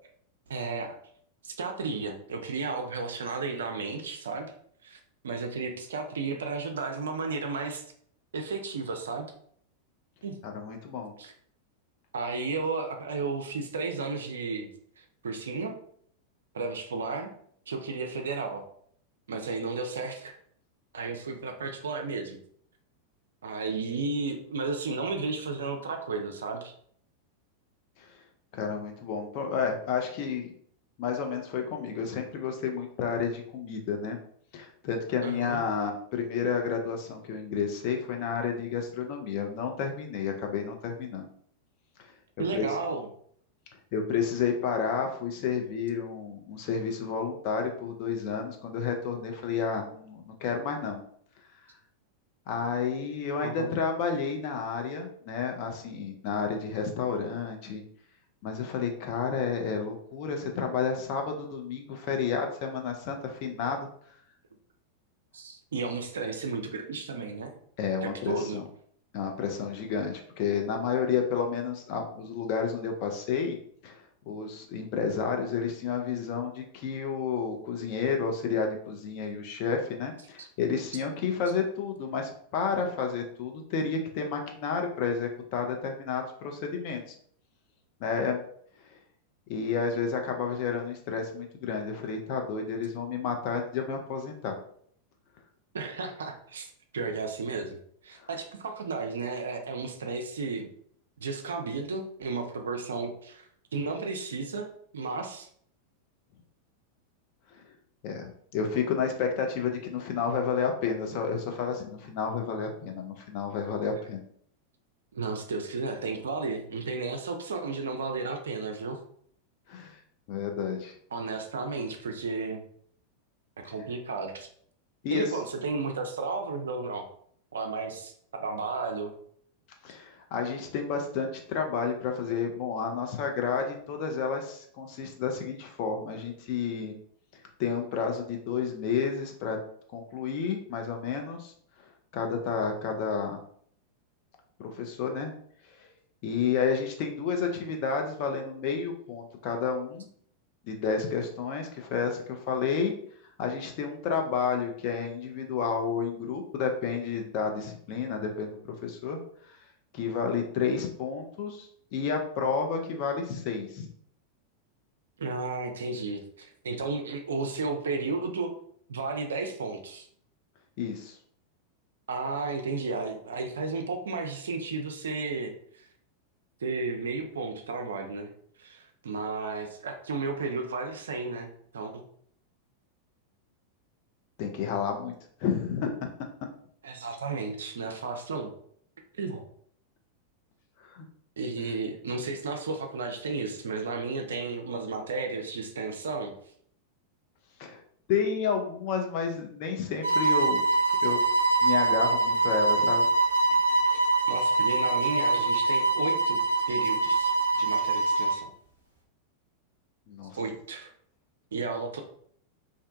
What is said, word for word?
É, psiquiatria. Eu queria algo relacionado aí da mente, sabe? Mas eu queria psiquiatria para ajudar de uma maneira mais efetiva, sabe? Cara, muito bom. Aí eu, eu fiz três anos de cursinho pré-vestibular, que eu queria federal. Mas aí não deu certo. Aí eu fui para particular mesmo. Aí, mas assim, não me vejo fazendo outra coisa, sabe? Cara, muito bom. Pro- É, acho que mais ou menos foi comigo. Eu sempre gostei muito da área de comida, né? Tanto que a Aham. minha primeira graduação que eu ingressei foi na área de gastronomia. Eu não terminei, acabei não terminando. Que Eu, preci- legal. eu precisei parar, fui servir um, um serviço voluntário por dois anos. Quando eu retornei, falei, ah, não não quero mais não. Aí eu ainda Aham. trabalhei na área, né? Assim, na área de restaurante. Mas eu falei, cara, é, é loucura. Você trabalha sábado, domingo, feriado, Semana Santa, finado. E é um estresse muito grande também, né? É O uma tempo pressão, todo. é uma pressão gigante, porque na maioria, pelo menos a- os lugares onde eu passei, os empresários, eles tinham a visão de que o cozinheiro, o auxiliar de cozinha e o chefe, né, eles tinham que fazer tudo, mas para fazer tudo teria que ter maquinário para executar determinados procedimentos, né? E às vezes acabava gerando um estresse muito grande. Eu falei, tá doido, eles vão me matar antes de eu me aposentar. Pior que é assim mesmo. É tipo faculdade, né? É, é um estresse descabido em uma proporção que não precisa, mas É, eu fico na expectativa de que no final vai valer a pena. Eu só, eu só falo assim, no final vai valer a pena, no final vai valer a pena. não, se Deus quiser, tem que valer. Não tem nem essa opção de não valer a pena, viu? Verdade. Honestamente, porque é complicado. E E esse, você tem muitas provas ou não? Ou é mais trabalho? a gente tem bastante trabalho para fazer. Bom, a nossa grade, todas elas consistem da seguinte forma: a gente tem um prazo de dois meses para concluir, mais ou menos, cada, tá, cada professor, né? E aí a gente tem duas atividades valendo meio ponto cada um, de dez questões, que foi essa que eu falei. A gente tem um trabalho que é individual ou em grupo, depende da disciplina, depende do professor, que vale três pontos, e a prova que vale seis. Ah, entendi. Então, o seu período vale dez pontos. Isso. Ah, entendi. Aí, aí faz um pouco mais de sentido ser, ser meio ponto de trabalho, né? Mas é que o meu período vale cem, né? Então, Tem que ralar muito. exatamente, não é fácil não. E não sei se na sua faculdade tem isso, mas na minha tem umas matérias de extensão. Tem algumas, mas nem sempre eu, eu me agarro muito a elas, sabe? Nossa, porque na minha a gente tem oito períodos de matéria de extensão. Nossa. Oito. E a aula toda.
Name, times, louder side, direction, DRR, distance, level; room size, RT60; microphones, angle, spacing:
voice 1, 0.5-1.0 1.4-4.5 4.8-5.0 5.2-7.8 8.3-9.3 10.2-10.4 11.2-11.3 12.1-14.7 15.0-15.7 16.5-17.3 17.7-18.6 19.3-20.4 20.9-22.4 23.4-26.7 35.2-35.6 42.4-43.1 53.4-53.7 65.3-67.5 68.0-68.6 80.4-80.5 95.7-97.8 98.0-100.7 101.2-103.4 103.7-104.7 104.9-105.5 115.1-119.0 121.1-122.7 123.6-124.5 125.1-127.0 127.5-128.1 128.4-129.1 165.2-168.5 168.9-170.1 172.1-175.8 176.6-178.3 178.6-182.0 186.8-188.5 189.1-189.4 191.4-196.3 203.5-203.6 204.3-206.4 206.7-208.5 210.3-210.9 211.5-212.0, right 4 dB, 65° right, 5 dB, 0.3 m, -33 dB
voice 2, 10.4-11.1 28.5-30.5 31.0-34.2 34.5-41.3 42.5-42.7 43.9-51.0 52.5-57.8 58.4-63.9 67.8-68.6 69.1-73.6 73.8-87.0 88.0-88.4 88.9-89.0 89.5-94.6 98.2-98.3 107.5-107.6 108.0-114.2 119.7-120.0 120.3-121.0 125.0-125.3 129.8-136.9 137.6-139.6 139.9-141.5 142.1-143.4 144.6-145.3 145.8-145.9 146.2-150.1 150.6-152.9 153.4-159.2 159.9-163.9 170.8-171.2 184.4-185.1 185.4-186.1 190.8-191.1 197.6-197.8 198.1-200.6 201.0-201.2 201.6-203.1 210.1-210.4, left 6 dB, 45° left, 3 dB, 0.4 m, -31 dB
sound 1, 200.0-208.4, right 3 dB, 90° left, 0.8 m, -24 dB
2.5 x 2.1 x 2.4 m, 0.62 s
figure-of-eight pair, 90°, 0 cm